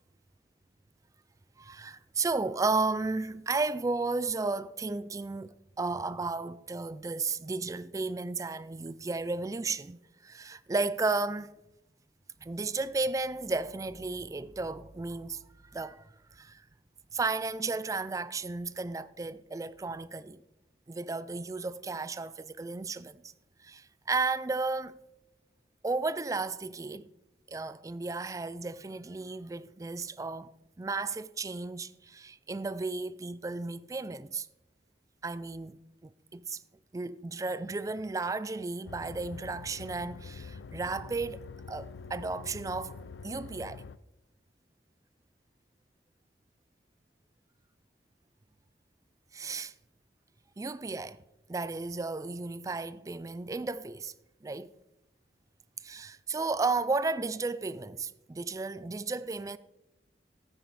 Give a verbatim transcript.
So, um, I was uh, thinking uh, about uh, this digital payments and U P I revolution. Like, um, digital payments definitely it uh, means the financial transactions conducted electronically without the use of cash or physical instruments. And um, over the last decade, uh, India has definitely witnessed a massive change in the way people make payments. I mean, it's l- dri- driven largely by the introduction and rapid uh, adoption of U P I. U P I, that is a unified payment interface, right? So, uh, what are digital payments? Digital digital payment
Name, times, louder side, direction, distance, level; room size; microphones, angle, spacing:
voice 1, 1.6-11.5 12.4-15.4 15.7-16.0 16.4-16.6 17.1-20.4 20.9-23.2 23.6-25.0 25.8-27.1 27.5-30.5 30.8-34.5 35.2-36.6 36.9-43.8 49.3-49.7 50.6-51.2 51.5-54.1 54.4-54.8 55.8-59.6, right 3 dB, 20° right, 0.3 m, -34 dB
sound 1, 38.9-44.0, left 4 dB, 85° left, 0.4 m, -45 dB
13.0 x 9.3 x 4.1 m
head